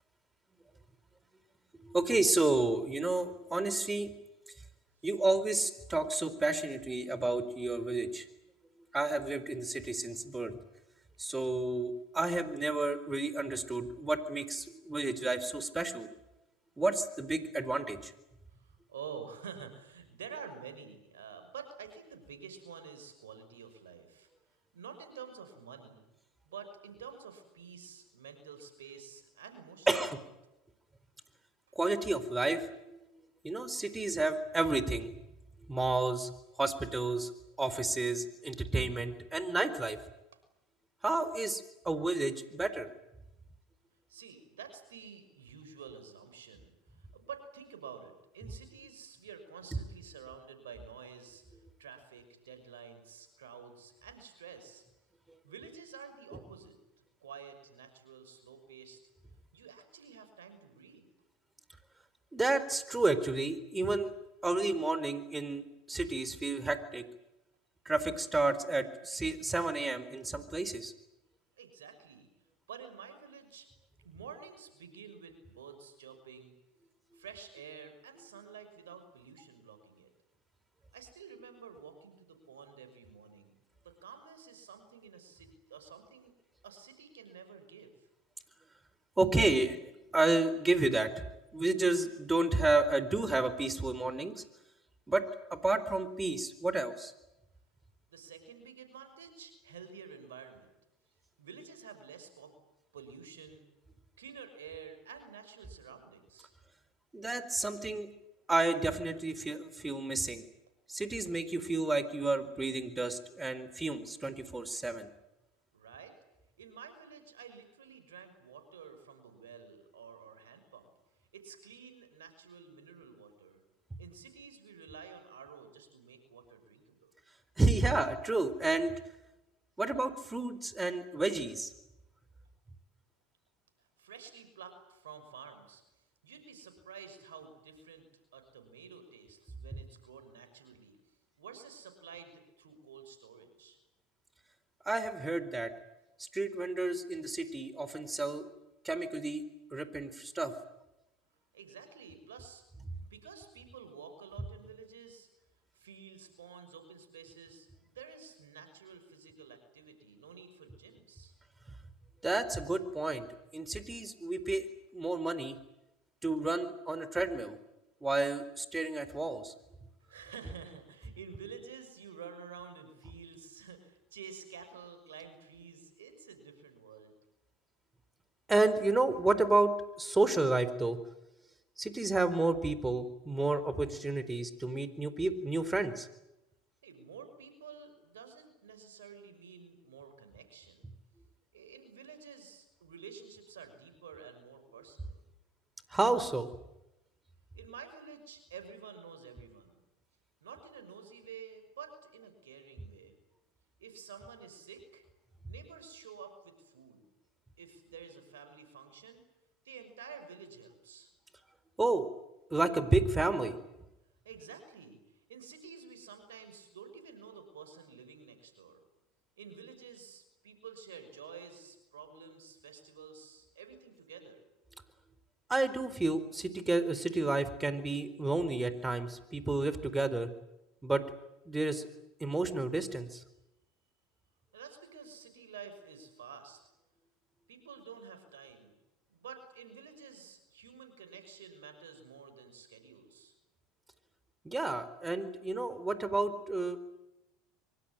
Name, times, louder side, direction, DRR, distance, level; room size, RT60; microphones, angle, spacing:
voice 1, 1.8-4.1 5.0-8.3 8.9-10.5 11.2-16.1 16.8-18.1 29.9-30.2 31.8-33.0 33.4-35.1 35.7-36.3 36.6-37.3 37.6-40.0 41.0-42.9 62.3-64.1 64.4-67.0 67.9-70.9 89.2-91.2 91.5-94.4 95.1-95.2 95.5-97.1 107.1-108.1 108.5-110.4 110.9-115.1 127.6-129.0 129.8-131.7 144.9-145.7 146.2-148.5 148.8-149.4 149.7-150.5 162.2-163.3 163.5-164.7 164.9-165.6 166.2-167.6 168.0-169.5 178.5-179.7 180.0-181.0 181.8-186.1 195.9-196.5 211.8-212.1 212.5-213.6 225.5-230.3 230.8-231.0 231.5-231.9 232.2-233.2 244.4-246.8, right 2 dB, 15° right, 12 dB, 4.2 m, -31 dB
voice 2, 18.6-24.3 24.7-26.1 26.5-30.3 44.1-51.4 51.8-54.8 55.4-56.8 57.2-59.0 59.5-61.1 71.6-72.3 72.7-73.7 74.0-76.5 77.1-80.1 80.9-83.5 83.8-86.4 86.6-88.1 98.1-100.7 101.4-102.5 102.9-103.7 104.2-106.5 115.7-116.2 116.6-120.9 121.3-123.6 124.0-127.1 134.0-135.8 136.2-138.1 138.3-141.0 141.4-143.8 151.5-152.6 153.1-155.3 155.7-161.3 170.1-177.1 186.8-190.9 191.5-195.2 197.5-199.8 200.4-203.1 203.8-205.0 205.5-207.0 207.6-209.2 209.6-211.1 214.2-218.8 219.4-224.4 234.5-236.6 237.5-238.8 239.1-243.3, right 7 dB, 90° right, 7 dB, 6.0 m, -50 dB
24.5 x 24.0 x 9.1 m, 0.91 s
hypercardioid pair, 85°, 0 cm